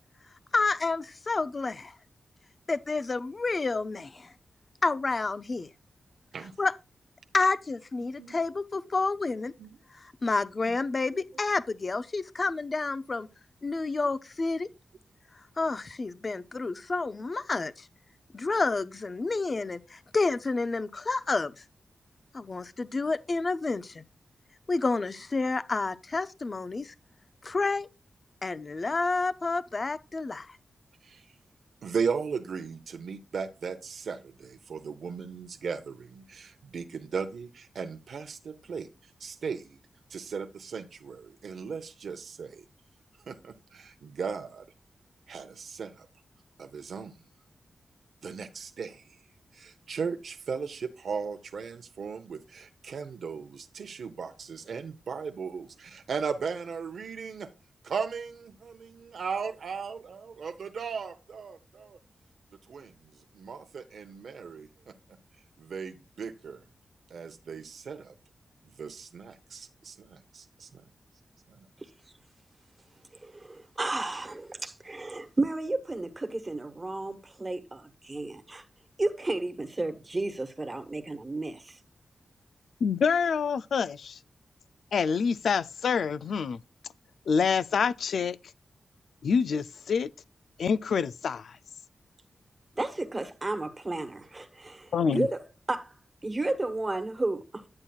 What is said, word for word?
I am so glad that there's a real man around here. Well, I just need a table for four women. My grandbaby Abigail, she's coming down from New York City. Oh, she's been through so much. Drugs and men and dancing in them clubs. I wants to do an intervention. We're going to share our testimonies, pray, and love her back to life. They all agreed to meet back that Saturday for the women's gathering. Deacon Dougie and Pastor Plate stayed to set up the sanctuary. And let's just say, God had a setup of his own. The next day, Church Fellowship Hall transformed with candles, tissue boxes, and Bibles, and a banner reading, coming, coming out, out, out of the dark, dark, dark. The twins, Martha and Mary, they bicker as they set up the snacks, snacks, snacks, snacks. Mary, you're putting the cookies in the wrong plate again. You can't even serve Jesus without making a mess. Girl, hush. At least I serve, hmm. Last I checked, you just sit and criticize. That's because I'm a planner. Mm. You're, the, uh, you're the one who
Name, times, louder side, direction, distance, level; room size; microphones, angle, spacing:
voice 1, 0.5-1.9 2.7-4.3 4.8-5.7 6.6-6.7 7.3-9.5 10.2-13.3 13.6-14.7 15.6-17.7 18.3-21.5 22.3-24.0 24.7-26.9 27.4-27.9 28.4-30.5, left 3 dB, 35° left, 0.5 m, -29 dB
voice 2, 31.8-39.8 40.1-42.6 43.3-44.6 45.3-46.1 46.6-47.2 48.2-49.0 49.5-57.5 57.8-62.0 62.7-62.9 63.3-64.9 65.6-66.6 67.1-68.1 68.8-70.8 71.5-71.6, right 5 dB, 80° right, 0.7 m, -37 dB
voice 3, 73.2-78.6 79.0-81.8 92.8-95.4 95.7-95.9 96.2-97.7, right 2 dB, 20° right, 1.1 m, -32 dB
voice 4, 82.8-84.2 84.9-86.6 87.3-88.4 89.2-90.1 90.6-91.6 94.9-95.3, left 6 dB, 90° left, 0.3 m, -26 dB
9.6 x 8.9 x 2.3 m
wide cardioid pair, 160°, 0 cm